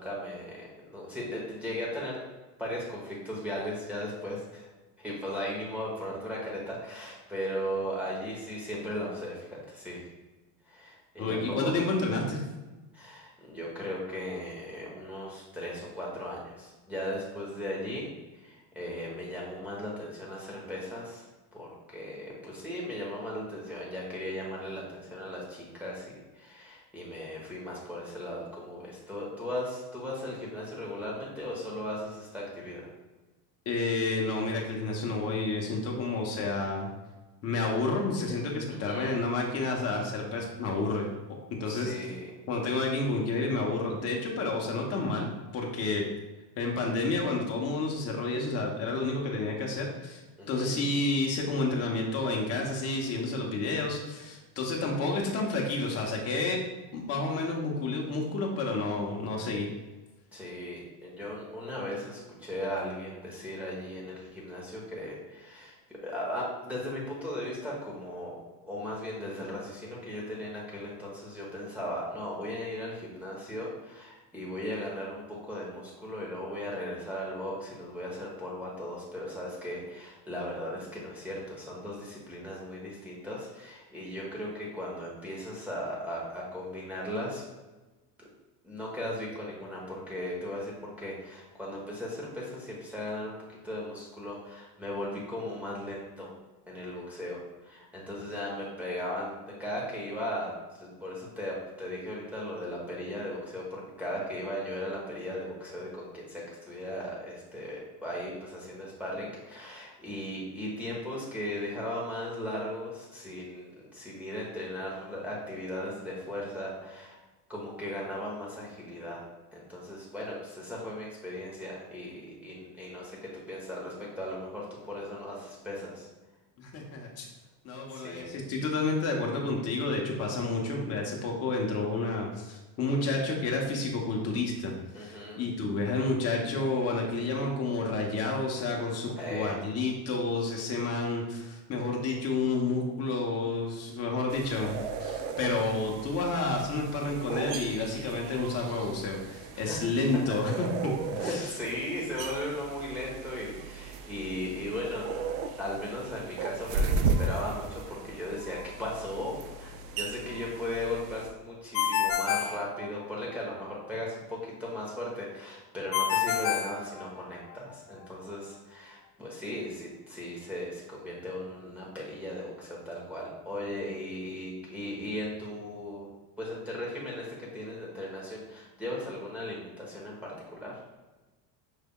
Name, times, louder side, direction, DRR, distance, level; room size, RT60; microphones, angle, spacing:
voice 1, 0.0-2.2 2.6-4.7 5.0-10.1 10.7-11.7 12.9-18.1 18.3-21.2 21.5-32.9 38.7-39.2 41.7-42.4 50.4-50.7 60.3-65.8 66.0-87.4 88.2-88.3 88.6-93.4 93.6-96.3 96.7-100.5 100.8-117.2 117.5-119.2 119.5-126.1 127.9-128.3 134.9-135.4 139.2-139.5 149.7-149.8 151.3-155.0 155.6-176.1 176.4-180.8, left 1 dB, 5° right, -6 dB, 1.0 m, -37 dB
voice 2, 11.2-12.4 33.7-36.9 37.4-41.1 41.6-41.9 42.5-46.0 46.6-50.2 50.5-56.6 56.9-59.7 126.6-127.3 127.6-151.5, left 3 dB, 35° left, 0 dB, 0.9 m, -30 dB
sound 1, 144.3-161.3, right 4 dB, 50° right, 0.5 m, -35 dB
Ringtone, 161.7-163.4 165.9-167.6, left 10 dB, 90° left, 0.6 m, -28 dB
5.5 x 3.3 x 2.3 m, 1.1 s
supercardioid pair, 125°, 46 cm